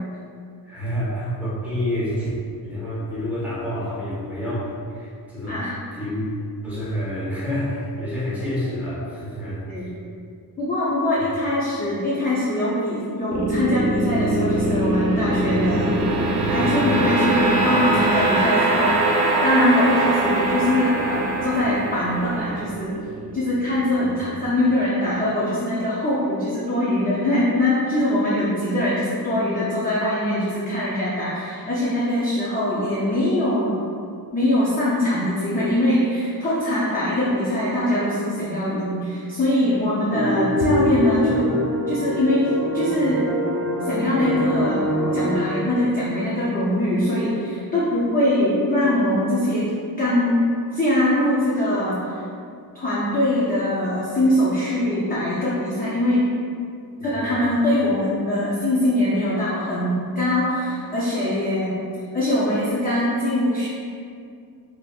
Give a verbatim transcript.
Oke,然后你如果打包的话，也不要这种题不是很有些很现实的。对，不过不过一开始一开始有比有参加比赛的时候，就是我们大学的台球队会去报名参加比赛的时候，当然我一开始就是呃坐在板凳啊，就是就是看着场上六个人打，而我就是那个候补，就是多余的，那那就是我们有几个人就是多余的坐在外面，就是看人家打，而且那个时候也没有没有上场的机会，因为通常打一个比赛，大家都是想要赢。所以我们的教练呢，就就是因为就是想要那个奖牌、那个奖杯、那个荣誉，所以都不会让我们这些刚加入这个团队的新手去打一个比赛，因为可能他们对我们的信心也没有到很高，而且也而且我们也是刚进去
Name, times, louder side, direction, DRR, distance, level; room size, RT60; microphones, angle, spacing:
voice 1, 0.6-2.3 2.6-5.5 5.9-6.3 6.6-9.6 24.0-24.2 57.0-57.4, equal, 5° right, -10 dB, 1.0 m, -28 dB
voice 2, 5.5-5.8 9.7-9.9 10.6-15.9 16.5-22.9 23.3-33.7 34.3-41.6 41.9-43.3 43.8-44.8 45.1-49.7 50.0-50.5 50.7-52.2 52.7-56.3 57.0-61.7 62.1-63.7, left 1 dB, 25° left, -8 dB, 0.4 m, -22 dB
sound 1, 13.3-24.5, right 2 dB, 90° right, 0.7 m, -22 dB
sound 2, 40.1-45.4, equal, 35° right, 0.4 m, -24 dB
4.1 x 3.3 x 2.3 m, 2.4 s
wide cardioid pair, 175°, 39 cm